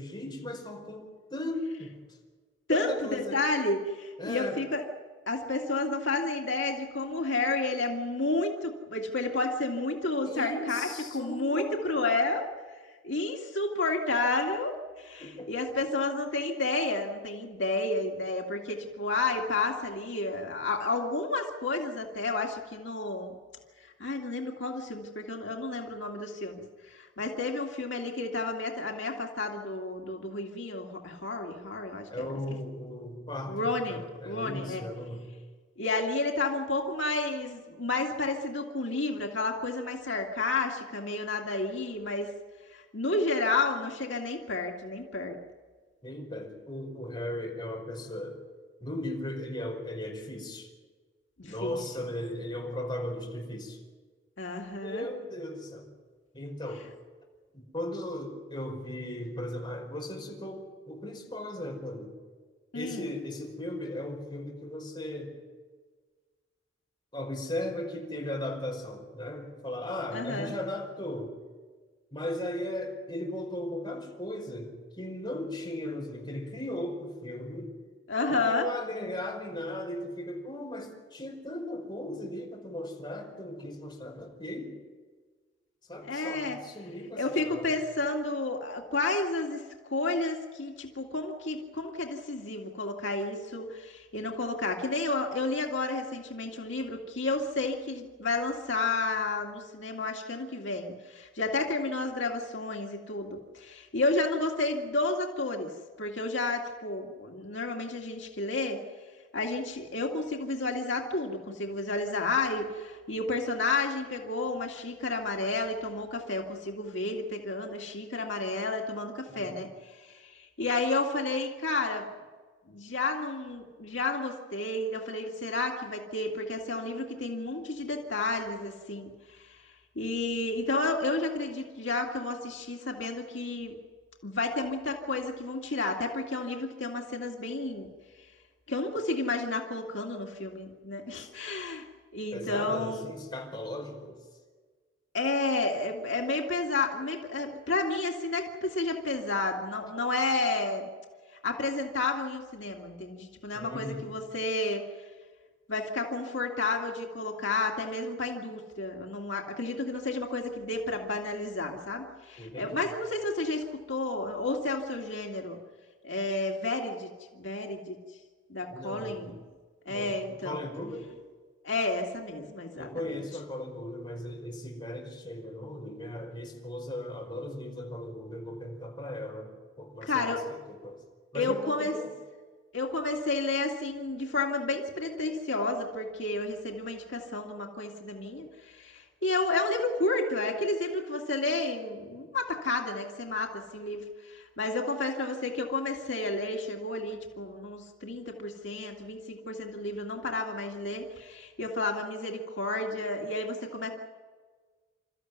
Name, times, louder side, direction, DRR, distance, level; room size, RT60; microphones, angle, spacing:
voice 1, 0.0-2.2 2.7-3.4 4.2-4.6 10.2-12.2 15.2-15.6 32.1-35.3 46.0-48.4 48.8-50.7 51.4-53.8 54.8-55.9 56.3-56.9 57.5-62.1 62.7-65.4 67.1-71.3 72.1-77.7 78.3-84.7 85.9-87.7 119.3-119.6 141.2-141.3 142.3-144.2 153.5-154.1 162.4-162.8 168.7-169.3 169.9-171.1 172.8-181.0 181.3-182.1, left 1 dB, 25° left, 0 dB, 5.4 m, -37 dB
voice 2, 2.7-4.8 5.3-12.5 13.0-23.4 23.8-26.6 26.9-32.4 33.5-34.8 35.8-42.3 42.7-45.4 51.4-51.8 54.4-55.0 62.7-63.1 70.1-70.5 78.1-78.7 86.0-86.6 87.2-105.7 106.0-108.8 109.3-119.7 120.0-122.1 122.7-129.1 130.0-133.8 134.2-137.9 138.7-141.9 142.1-143.1 145.1-150.9 151.4-154.8 155.7-165.6 166.0-168.0 168.5-169.4 169.9-170.6 171.6-172.9 180.0-180.4 181.3-182.0 182.7-203.9, left 3 dB, 90° left, 2 dB, 2.2 m, -31 dB
28.0 x 14.0 x 9.5 m, 1.4 s
head